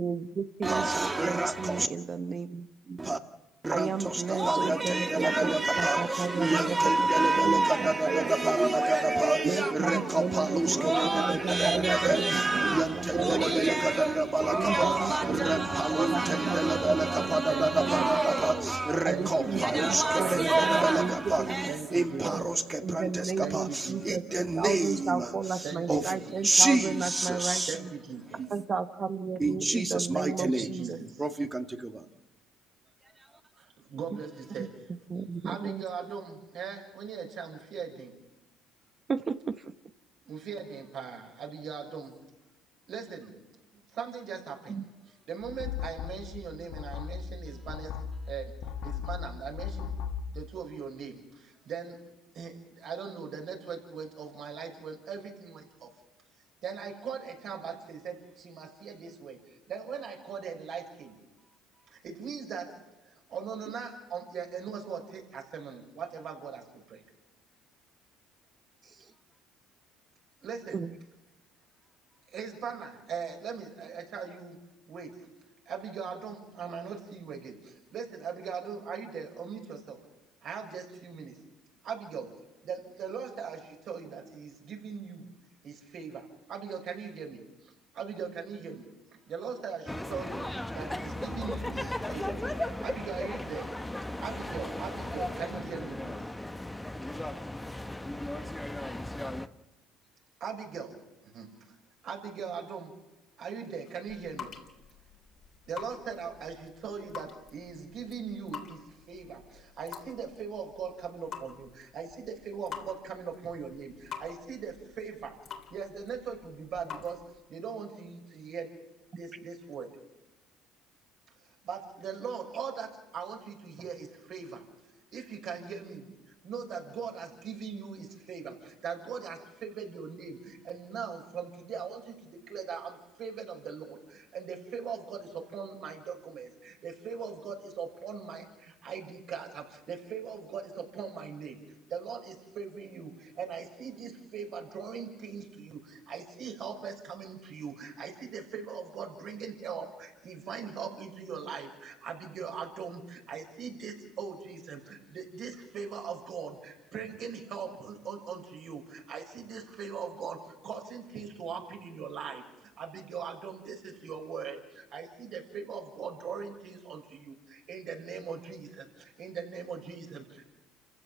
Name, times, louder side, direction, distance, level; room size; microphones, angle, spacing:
voice 1, 0.0-3.1 3.7-8.3 9.4-10.7 11.0-13.6 14.5-15.8 16.1-17.4 17.7-18.4 19.0-22.4 22.8-24.2 24.6-27.9 28.5-31.0 34.1-34.2 34.6-34.7 35.1-35.8 39.1-39.7 44.7-44.9 68.8-69.1 70.7-70.9, right 5 dB, 35° right, 1.1 m, -34 dB
voice 2, 0.6-1.9 3.0-3.2 3.6-26.1 26.4-27.8 29.4-30.7 31.2-32.0 33.2-33.3, right 2 dB, 20° right, 2.2 m, -27 dB
voice 3, 12.0-12.7 13.1-13.3 13.6-13.7 14.8-15.6 16.0-16.6 17.5-18.1 19.1-19.9 20.2-20.6 21.7-22.5 23.4-24.2 25.6-26.2 27.7-28.5 30.4-31.2 33.6-34.7 35.4-38.2 40.2-42.1 42.9-43.4 43.7-44.8 45.3-48.0 48.3-48.5 48.8-49.9 50.3-52.0 52.3-55.9 56.6-61.2 61.9-62.7 63.0-67.0 70.4-70.8 72.3-74.6 74.9-75.2 75.6-80.0 80.4-81.4 81.8-82.3 82.6-85.3 85.6-88.9 89.2-92.4 92.8-93.7 94.2-96.2 100.4-101.0 101.3-101.5 102.0-102.9 103.4-104.6 105.7-115.3 115.7-117.2 117.5-118.7 119.1-119.9 121.6-124.6 125.1-126.2 126.4-141.6 141.9-170.5, right 6 dB, 60° right, 6.6 m, -40 dB
sound 1, 45.4-50.4, left 7 dB, 75° left, 1.7 m, -37 dB
sound 2, 89.9-99.5, left 1 dB, 10° left, 1.3 m, -36 dB
sound 3, 103.8-117.4, left 7 dB, 55° left, 3.5 m, -47 dB
28.5 x 15.5 x 7.4 m
supercardioid pair, 80°, 0 cm